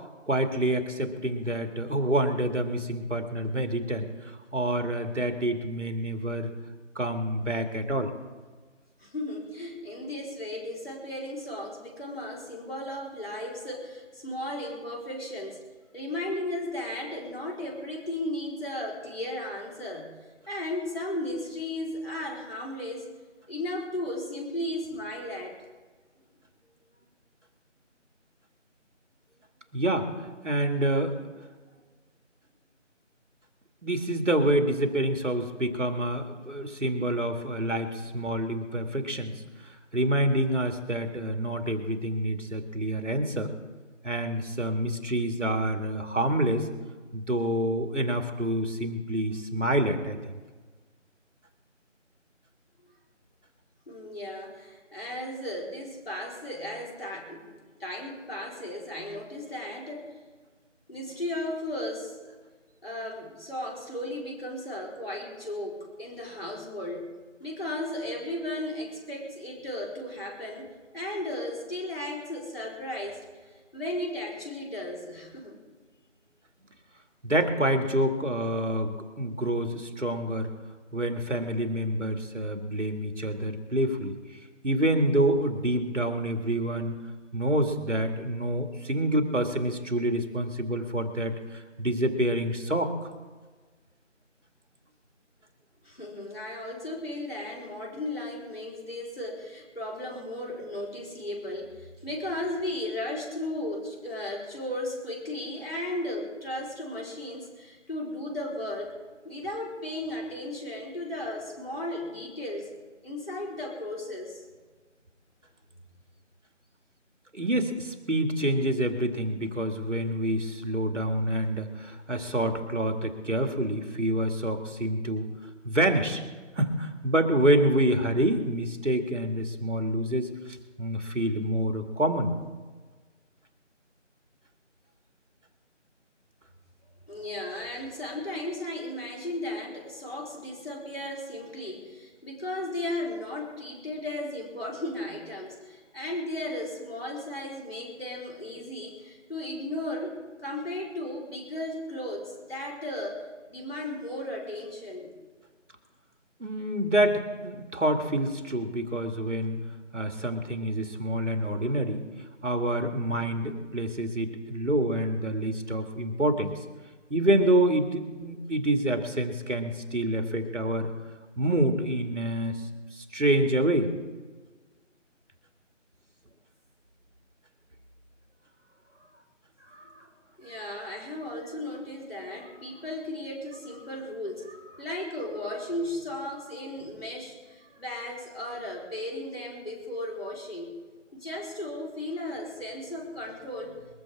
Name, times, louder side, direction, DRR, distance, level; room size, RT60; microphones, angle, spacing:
voice 1, 0.3-4.1 4.5-6.5 7.0-8.1 29.7-30.1 30.4-31.2 33.8-39.3 39.9-43.5 44.0-46.7 47.1-50.2 77.2-80.5 80.9-84.2 84.6-86.9 87.3-92.9 117.3-125.3 125.6-126.2 126.6-130.3 130.8-132.4 156.4-159.6 159.9-162.0 162.4-166.5 167.1-170.9 171.4-172.6 172.9-173.9 179.7-180.0, right 1 dB, 70° right, 5 dB, 2.2 m, -27 dB
voice 2, 9.0-15.6 15.9-20.2 20.5-23.1 23.5-25.6 53.9-57.5 57.8-60.2 60.9-62.4 62.8-67.0 67.4-73.3 73.7-75.6 95.8-109.0 109.2-112.7 113.0-114.4 137.1-155.1 180.4-190.7 191.1-193.8, left 1 dB, 50° left, -2 dB, 4.4 m, -35 dB
22.0 x 14.5 x 3.6 m, 1.4 s
figure-of-eight pair, 175°, 38 cm